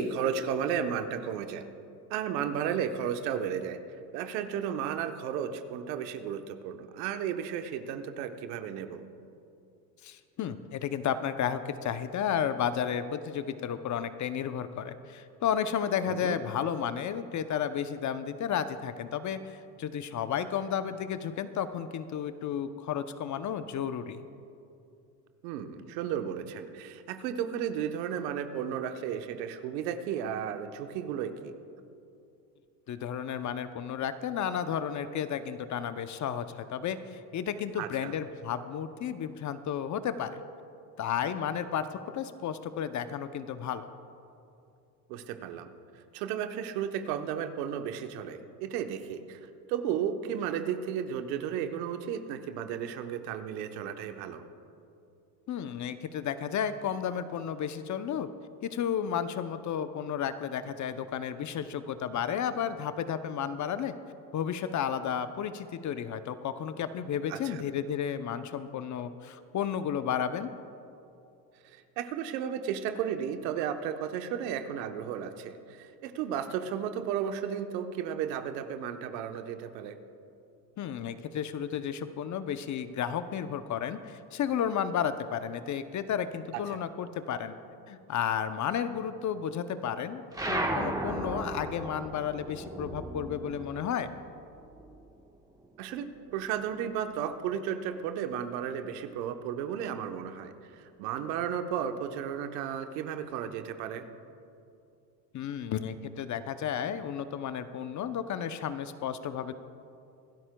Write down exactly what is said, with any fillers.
খরচ কমালে মানটা কমে যায়, আর মান বাড়ালে খরচটাও বেড়ে যায়। ব্যবসার জন্য মান আর খরচ কোনটা বেশি গুরুত্বপূর্ণ, আর এই বিষয়ে সিদ্ধান্তটা কিভাবে নেব? হুম, এটা কিন্তু আপনার গ্রাহকের চাহিদা আর বাজারের প্রতিযোগিতার উপর অনেকটাই নির্ভর করে। তো অনেক সময় দেখা যায় ভালো মানের ক্রেতারা বেশি দাম দিতে রাজি থাকেন। তবে যদি সবাই কম দামের দিকে ঝুঁকেন তখন কিন্তু একটু খরচ কমানো জরুরি। হুম, সুন্দর বলেছেন। একই দোকানে দুই ধরনের মানের পণ্য রাখলে সেটা সুবিধা কি আর ঝুঁকিগুলোই কি? দুই ধরনের মানের পণ্য রাখলে নানা ধরনের ক্রেতা কিন্তু টানা বেশ সহজ হয়। তবে এটা কিন্তু আচ্ছা। ব্র্যান্ডের ভাবমূর্তি বিভ্রান্ত হতে পারে। তাই মানের পার্থক্যটা স্পষ্ট করে দেখানো কিন্তু ভালো। বুঝতে পারলাম। ছোট ব্যবসায় শুরুতে কম দামের পণ্য বেশি চলে, এটাই দেখি। তবু কি মানের দিক থেকে ধৈর্য ধরে এগোনো উচিত, নাকি বাজারের সঙ্গে তাল মিলিয়ে চলাটাই ভালো? হুম, এই ক্ষেত্রে দেখা যায় কম দামের পণ্য বেশি চললেও কিছু মানসম্মত পণ্য রাখলে দেখা যায় দোকানের বিশ্বাসযোগ্যতা বাড়ে। আবার ধাপে ধাপে মান বাড়ালে ভবিষ্যতে আলাদা পরিচিতি তৈরি হয়। তো কখনো কি আপনি ভেবেছেন আচ্ছা। ধীরে ধীরে মানসম্পন্ন পণ্যগুলো বাড়াবেন? এখনো সেভাবে চেষ্টা করিনি, তবে আপনার কথা শুনে এখন আগ্রহ লাগছে। একটু বাস্তবসম্মত পরামর্শ দিন তো, কিভাবে ধাপে ধাপে মানটা বাড়ানো যেতে পারে। হুম, এক্ষেত্রে শুরুতে যেসব পণ্য বেশি গ্রাহক নির্ভর করেন সেগুলোর মান বাড়াতে পারেন। এতে ক্রেতারা কিন্তু আচ্ছা। তুলনা করতে পারেন আর মানের গুরুত্ব বোঝাতে পারেন। তো কোনো পণ্য আগে মান বাড়ালে বেশি প্রভাব পড়বে বলে মনে হয়? আসলে প্রসাধনী বা ত্বক পরিচর্যার পরে মান বাড়ালে বেশি প্রভাব পড়বে বলে আমার মনে হয়। মান বাড়ানোর পর প্রচারণাটা কিভাবে করা যেতে পারে? হুম, এক্ষেত্রে দেখা যায় উন্নত মানের পণ্য দোকানের সামনে স্পষ্টভাবে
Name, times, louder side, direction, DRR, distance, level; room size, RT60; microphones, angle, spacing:
voice 1, 0.0-1.7 2.1-3.8 4.1-9.0 16.1-16.4 25.4-31.5 37.8-38.1 45.1-45.7 46.1-54.4 67.3-67.6 71.6-80.0 86.7-86.8 95.8-104.1, right 8 dB, 75° right, 8 dB, 1.1 m, -34 dB
voice 2, 10.0-24.2 32.9-40.4 41.0-43.9 55.5-58.3 58.6-63.9 64.3-70.5 80.8-87.5 87.9-94.1 105.3-109.5, left 8 dB, 35° left, 11 dB, 0.6 m, -32 dB
sound 1, 90.3-95.2 95.5-96.9, right 1 dB, 5° right, 1.2 m, -36 dB
25.5 x 13.0 x 2.3 m, 2.6 s
hypercardioid pair, 85°, 50 cm